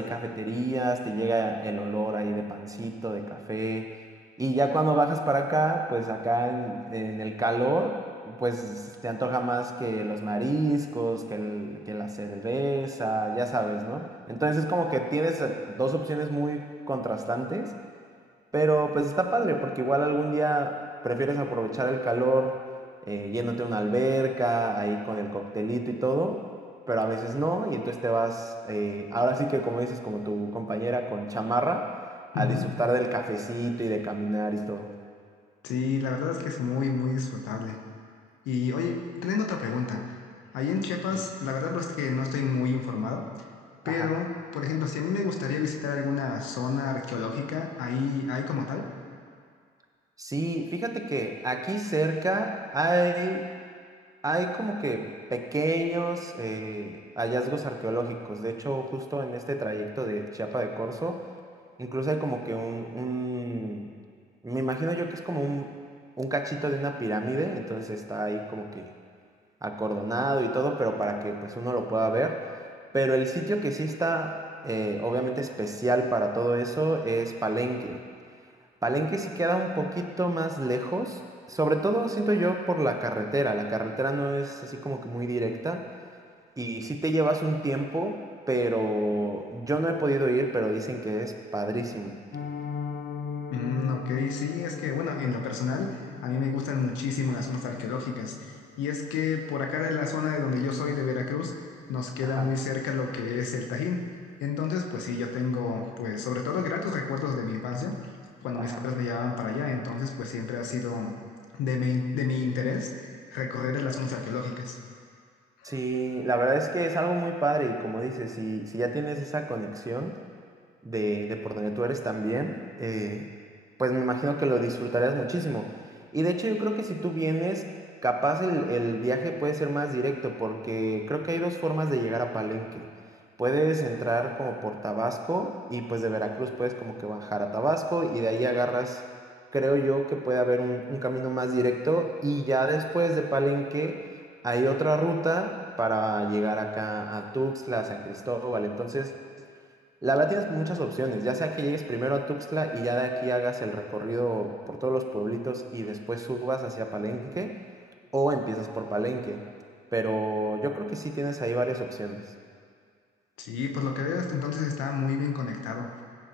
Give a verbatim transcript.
cafeterías, te llega el olor ahí de pancito, de café. Y ya cuando bajas para acá, pues acá en, en el calor, pues te antoja más que los mariscos, que, el, que la cerveza, ya sabes, ¿no? Entonces es como que tienes dos opciones muy contrastantes, pero pues está padre porque igual algún día prefieres aprovechar el calor eh, yéndote a una alberca, ahí con el coctelito y todo, pero a veces no, y entonces te vas, eh, ahora sí que como dices, como tu compañera con chamarra, a disfrutar del cafecito y de caminar y todo. Sí, la verdad es que es muy, muy disfrutable. Y oye, tengo otra pregunta. Ahí en Chiapas, la verdad es que no estoy muy informado, pero, Ajá. por ejemplo, si a mí me gustaría visitar alguna zona arqueológica, ¿ahí hay como tal? Sí, fíjate que aquí cerca hay, hay como que pequeños eh, hallazgos arqueológicos. De hecho, justo en este trayecto de Chiapa de Corzo, incluso hay como que un, un me imagino yo que es como un un cachito de una pirámide, entonces está ahí como que acordonado y todo, pero para que pues uno lo pueda ver. Pero el sitio que sí está eh, obviamente especial para todo eso es Palenque. Palenque sí queda un poquito más lejos, sobre todo siento yo por la carretera. La carretera no es así como que muy directa y sí te llevas un tiempo, pero yo no he podido ir, pero dicen que es padrísimo. Mm, ok, sí, es que bueno, en lo personal a mí me gustan muchísimo las zonas arqueológicas y es que por acá de la zona de donde yo soy, de Veracruz, nos queda muy cerca lo que es el Tajín. Entonces pues sí, yo tengo pues sobre todo gratos recuerdos de mi infancia cuando mis padres me llevaban para allá, entonces pues siempre ha sido de mi, de mi interés recorrer las zonas arqueológicas. Sí, la verdad es que es algo muy padre y como dices, si, si ya tienes esa conexión de, de por donde tú eres también, eh, pues me imagino que lo disfrutarías muchísimo. Y de hecho yo creo que si tú vienes, capaz el, el viaje puede ser más directo porque creo que hay dos formas de llegar a Palenque. Puedes entrar como por Tabasco y pues de Veracruz puedes como que bajar a Tabasco y de ahí agarras, creo yo que puede haber un, un camino más directo y ya después de Palenque hay otra ruta para llegar acá a Tuxtla, a San Cristóbal. Entonces la verdad tienes muchas opciones, ya sea que llegues primero a Tuxtla y ya de aquí hagas el recorrido por todos los pueblitos y después subas hacia Palenque o empiezas por Palenque, pero yo creo que sí tienes ahí varias opciones. Sí, pues lo que veo entonces está muy bien conectado.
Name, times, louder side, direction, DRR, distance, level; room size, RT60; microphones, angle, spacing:
voice 1, 0.0-3.9 4.4-17.7 18.5-20.8 21.0-22.6 23.1-26.4 26.9-31.9 32.4-34.9 43.8-44.1 50.2-53.4 54.2-61.2 61.8-63.9 64.4-65.8 66.2-68.9 69.6-72.4 72.9-74.4 74.6-78.0 78.8-81.2 81.5-85.8 86.6-88.2 88.5-92.1 102.2-102.5 108.6-108.8 115.6-120.1 120.8-123.2 123.8-125.8 126.1-127.6 128.0-132.8 133.4-139.0 139.5-144.0 144.4-149.1 150.0-157.5 158.1-159.4 159.9-162.2, right 1 dB, 20° right, 4 dB, 1.2 m, -28 dB
voice 2, 32.3-32.6 35.6-37.8 38.5-40.0 40.5-43.2 43.8-48.8 93.5-98.3 98.8-101.5 101.9-104.0 104.4-107.9 108.4-111.1 111.5-114.8 115.6-115.8 163.4-165.9, left 5 dB, 80° left, 4 dB, 1.1 m, -30 dB
Piano, 92.3-103.2 103.5-103.7 104.0-104.2 104.5-104.8 105.1-105.2, left 6 dB, 55° left, 1.0 m, -41 dB
15.5 x 9.4 x 3.1 m, 2.1 s
hypercardioid pair, 50°, 19 cm